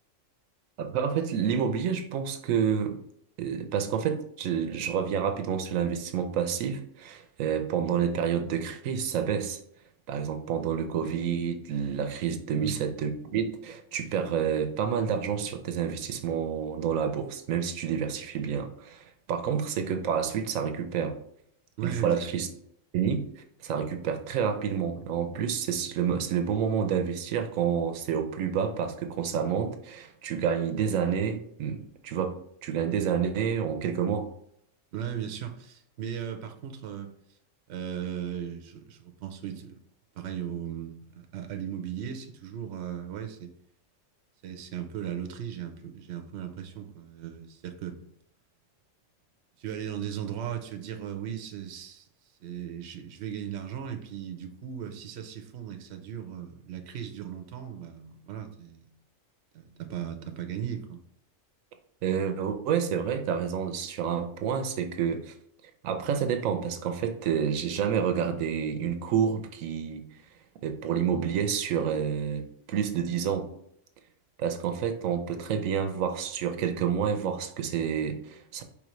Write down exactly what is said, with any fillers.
Bah, en fait, l'immobilier, je pense que, euh, parce qu'en fait, je, je reviens rapidement sur l'investissement passif. Euh, pendant les périodes de crise, ça baisse. Par exemple, pendant le Covid, la crise deux mille sept-deux mille huit, tu perds euh, pas mal d'argent sur tes investissements dans la bourse, même si tu diversifies bien. Par contre, c'est que par la suite, ça récupère. Une Ouais, fois la effectivement. crise finie, ça récupère très rapidement. En plus, c'est le, c'est le bon moment d'investir quand c'est au plus bas parce que quand ça monte, tu gagnes des années, hmm, tu vois, tu gagnes des années en quelques mois. Ouais, bien sûr. Mais euh, par contre, euh, euh, je, je repense, oui, pareil au, à, à l'immobilier, c'est toujours, euh, ouais, c'est, c'est, c'est un peu la loterie, j'ai un peu, j'ai un peu l'impression, quoi. Euh, c'est-à-dire que tu vas aller dans des endroits, tu vas te dire, euh, oui, c'est, c'est, je, je vais gagner de l'argent, et puis du coup, euh, si ça s'effondre et que ça dure, euh, la crise dure longtemps, bah voilà, t'es- t'as t'as pas, t'as pas gagné, quoi. Euh, ouais, c'est vrai, tu as raison sur un point, c'est que après ça dépend parce qu'en fait, euh, j'ai jamais regardé une courbe qui euh, pour l'immobilier sur euh, plus de dix ans. Parce qu'en fait, on peut très bien voir sur quelques mois et voir ce que c'est.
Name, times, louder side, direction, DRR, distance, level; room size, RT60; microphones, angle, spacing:
voice 1, 0.8-3.0 3.4-9.6 10.1-21.2 21.8-22.5 22.9-34.3 62.0-65.3 65.8-70.0 70.6-73.5 74.4-78.6, right 7 dB, 90° right, 7 dB, 1.0 m, -29 dB
voice 2, 21.8-22.3 34.9-37.1 37.7-39.8 40.1-43.5 44.4-48.0 49.6-52.1 52.4-58.9 59.5-61.0, right 9 dB, 60° right, 7 dB, 0.9 m, -37 dB
5.0 x 3.4 x 3.1 m, 0.69 s
omnidirectional pair, 1.3 m